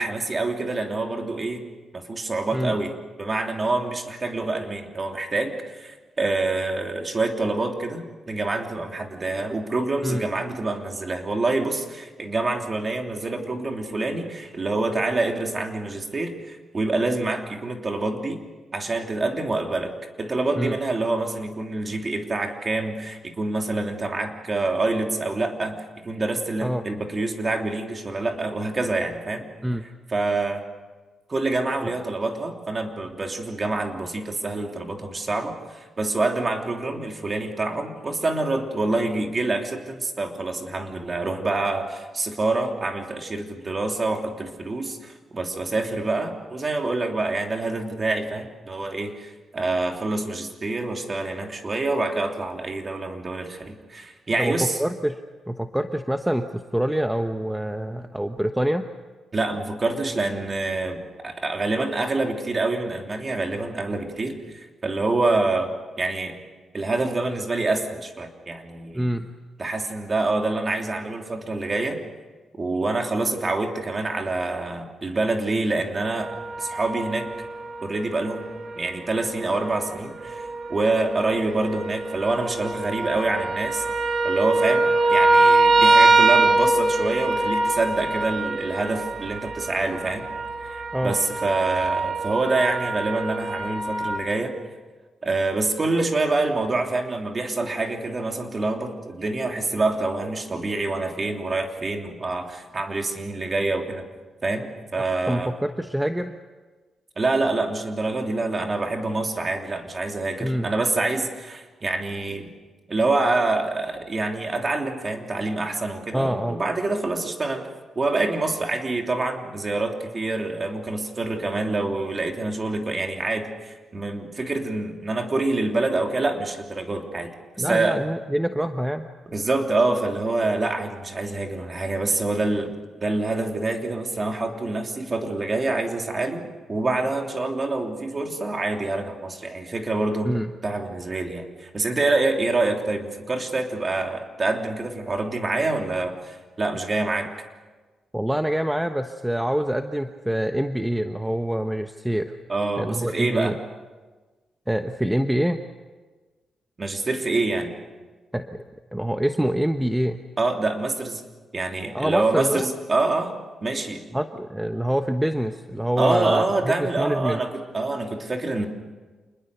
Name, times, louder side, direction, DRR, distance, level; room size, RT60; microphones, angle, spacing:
voice 1, 0.0-1.6 1.9-18.4 18.7-19.9 20.2-29.5 30.1-30.6 31.3-54.8 59.3-65.7 66.0-66.4 66.7-69.1 69.6-72.0 72.6-77.3 77.8-78.5 78.7-83.8 84.2-90.2 90.7-94.5 95.2-104.0 104.4-105.5 107.2-112.5 112.9-117.7 117.9-127.3 127.6-128.0 129.3-140.3 140.6-147.3 152.5-153.6 156.8-157.7 160.4-161.2 161.5-163.3 163.6-164.0 166.0-168.7, right 2 dB, 35° right, 3 dB, 3.2 m, -26 dB
voice 2, 54.4-55.2 55.5-58.9 68.9-69.3 90.9-91.2 105.3-106.4 110.4-110.7 116.1-116.6 127.6-129.1 140.2-140.5 148.1-152.3 152.8-153.6 154.7-155.6 158.3-158.6 158.9-160.2 161.9-162.6 164.1-167.4, equal, 5° right, 7 dB, 1.0 m, -25 dB
sound 1, 76.0-78.7 79.2-94.2, right 3 dB, 50° right, 2.8 m, -23 dB
27.5 x 21.0 x 6.8 m, 1.3 s
cardioid pair, 95°, 0 cm